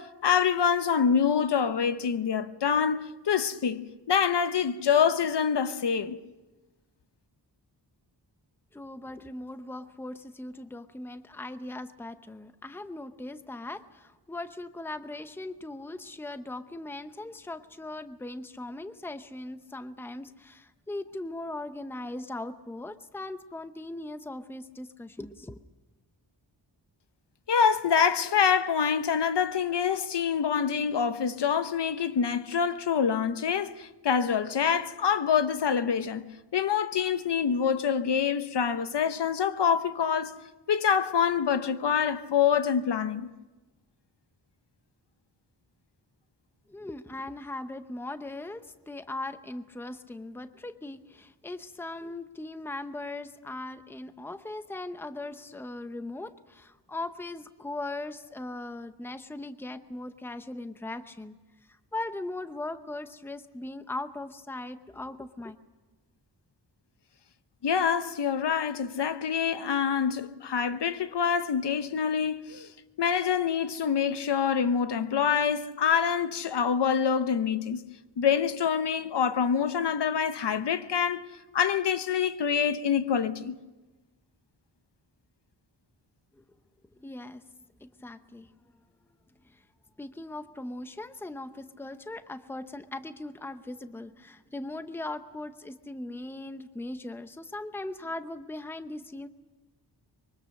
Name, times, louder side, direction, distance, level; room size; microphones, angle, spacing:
voice 1, 0.0-6.2 27.5-40.4 40.7-43.3 67.6-72.7 73.0-77.8 78.2-81.3 81.5-83.6, left 7 dB, 70° left, 1.0 m, -26 dB
voice 2, 8.7-25.6 46.7-61.4 61.9-65.6 86.4-86.5 87.0-87.4 87.8-88.5 89.4-89.6 90.0-99.3, left 2 dB, 5° left, 0.7 m, -39 dB
24.0 x 23.5 x 6.5 m
wide cardioid pair, 160°, 42 cm